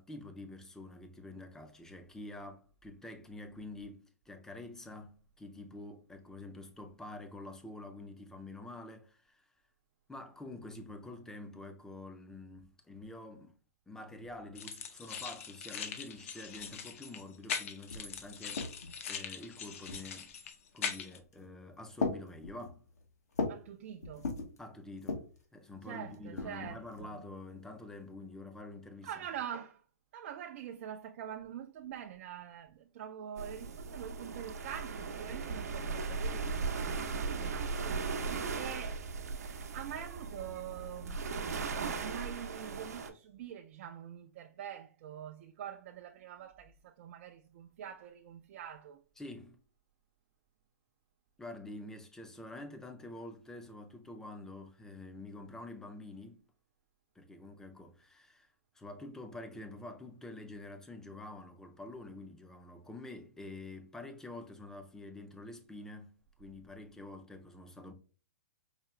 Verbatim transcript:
tipo di persona che ti prende a calci, cioè chi ha più tecnica e quindi ti accarezza, chi ti può, ecco, per esempio, stoppare con la suola, quindi ti fa meno male. Ma comunque sì, poi col tempo, ecco, il, il mio materiale di cui sono fatto si alleggerisce, diventa un po' più morbido, quindi di conseguenza anche eh, il colpo viene, come dire, eh, assorbito meglio, va? Attutito. Attutito. Eh, sono un po' certo, attutito, certo. Non ho mai parlato in tanto tempo, quindi ora fare un'intervista. No, no, no. No, ma guardi che se la sta cavando molto bene, la, trovo le risposte molto interessanti, sicuramente non so e ha mai avuto, ha mai dovuto subire, diciamo, un intervento? Si ricorda della prima volta che è stato magari sgonfiato e rigonfiato? Sì. Guardi, mi è successo veramente tante volte, soprattutto quando eh, mi compravano i bambini, perché comunque ecco, soprattutto parecchio tempo fa tutte le generazioni giocavano col pallone, quindi giocavano con me e parecchie volte sono andato a finire dentro le spine, quindi parecchie volte ecco, sono stato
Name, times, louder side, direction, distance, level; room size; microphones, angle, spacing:
voice 1, 0.0-9.4 10.1-13.5 13.9-18.7 19.1-20.4 20.7-22.9 24.6-29.3 49.2-49.6 51.4-56.5 57.2-58.5 58.7-67.9, left 2 dB, 5° left, 0.5 m, -47 dB
sound 1, 14.5-21.2, left 7 dB, 60° left, 0.7 m, -41 dB
sound 2, 17.5-17.6 17.9-19.0 19.8-20.3 21.2-21.5 22.0-23.7 24.0-24.6 25.0-25.4 26.1-27.1, left 3 dB, 80° left, 1.2 m, -38 dB
voice 2, 23.5-24.3 25.9-27.2 29.0-29.8 30.1-38.3 38.6-41.2 41.8-49.0, right 9 dB, 50° right, 0.4 m, -45 dB
sound 3, 33.4-43.1, right 4 dB, 75° right, 0.7 m, -37 dB
4.7 x 2.3 x 3.1 m
hypercardioid pair, 135°, 9 cm